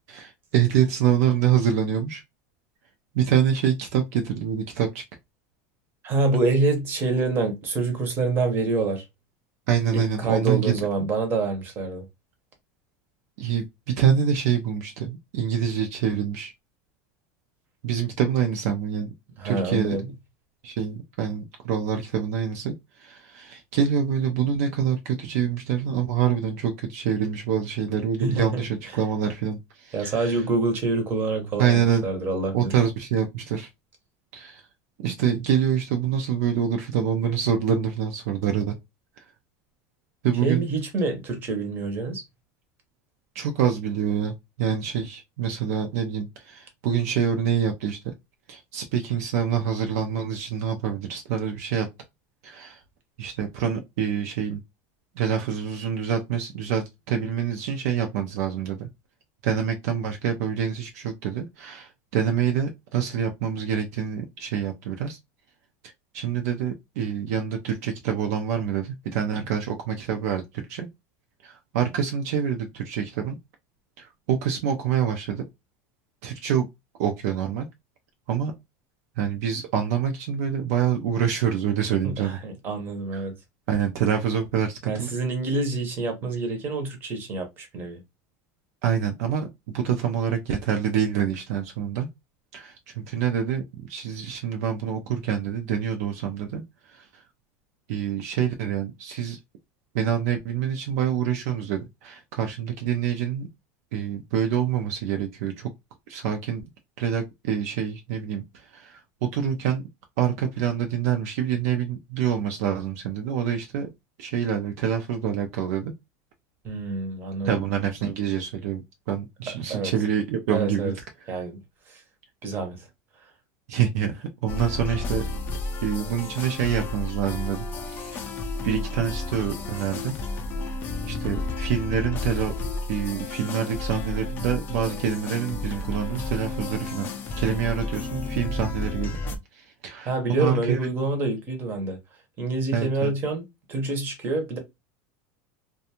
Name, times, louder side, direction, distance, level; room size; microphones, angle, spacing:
voice 1, 0.1-2.2 3.1-5.0 9.7-10.7 13.4-16.5 17.8-19.1 19.4-19.9 20.6-30.4 31.6-32.0 32.5-33.7 34.3-34.6 35.0-38.7 39.2-39.3 40.2-40.7 43.3-48.0 48.5-51.9 52.4-52.8 53.2-54.6 55.2-58.9 59.4-65.2 66.1-70.9 71.4-73.4 74.0-75.4 76.2-76.7 77.0-77.7 78.3-78.5 79.2-82.4 83.1-83.2 83.7-85.1 88.8-92.1 92.5-97.2 97.9-99.4 99.9-103.5 103.9-105.7 106.1-106.6 107.0-109.8 110.2-113.9 114.2-115.9 117.4-120.9 123.7-125.2 125.8-128.2 128.6-130.2 130.6-130.8 131.1-132.5 132.9-137.1 137.4-139.1 139.5-140.9 142.7-143.1, right 8 dB, 70° right, 0.5 m, -26 dB
voice 2, 6.0-9.0 9.9-12.1 19.4-20.1 28.2-28.6 29.9-32.7 40.4-42.2 82.0-83.3 84.9-88.0 116.6-117.6 119.7-119.9 120.5-120.9 121.3-121.6 121.9-122.0 122.4-122.9 140.0-142.0 142.4-143.4 143.7-144.6, right 3 dB, 25° right, 0.7 m, -26 dB
sound 1, 124.5-139.4, left 2 dB, 25° left, 0.4 m, -32 dB
2.5 x 2.2 x 2.8 m
supercardioid pair, 170°, 9 cm